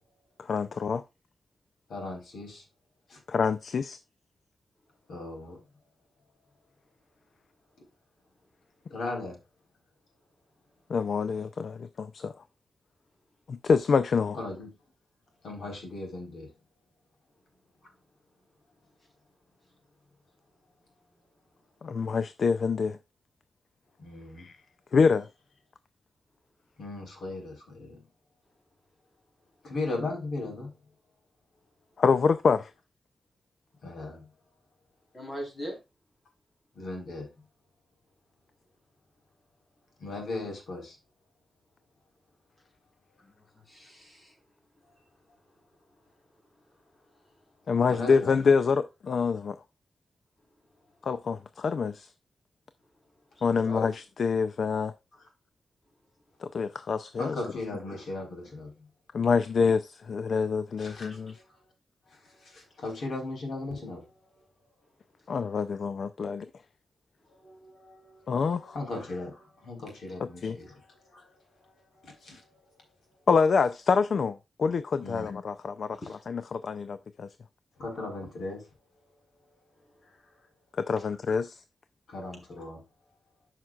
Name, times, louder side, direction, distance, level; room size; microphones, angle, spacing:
voice 1, 0.4-1.0 3.3-4.0 10.9-12.3 13.5-14.4 21.8-23.0 24.4-24.5 24.9-25.3 32.0-32.7 47.7-49.6 51.0-52.1 53.4-54.9 56.4-57.4 59.1-61.3 65.3-66.5 68.3-68.7 70.4-70.6 73.3-76.0 76.3-77.3 80.8-81.6, left 5 dB, 60° left, 0.4 m, -26 dB
voice 2, 1.9-2.6 3.1-3.2 5.1-5.6 8.9-9.4 14.3-14.7 15.4-16.5 24.0-24.5 26.8-28.1 29.6-30.7 33.8-34.3 36.8-37.3 40.0-41.0 47.9-48.4 57.2-58.9 60.8-61.4 62.2-64.1 67.3-70.8 71.1-71.3 72.0-72.4 75.0-75.3 77.8-78.7 82.1-82.8, left 2 dB, 85° left, 4.0 m, -37 dB
voice 3, 35.1-35.8 43.2-44.4 53.3-53.9 61.1-61.2 70.1-70.2 76.0-76.2, equal, 30° left, 3.7 m, -41 dB
12.5 x 5.8 x 2.4 m
wide cardioid pair, 160°, 0 cm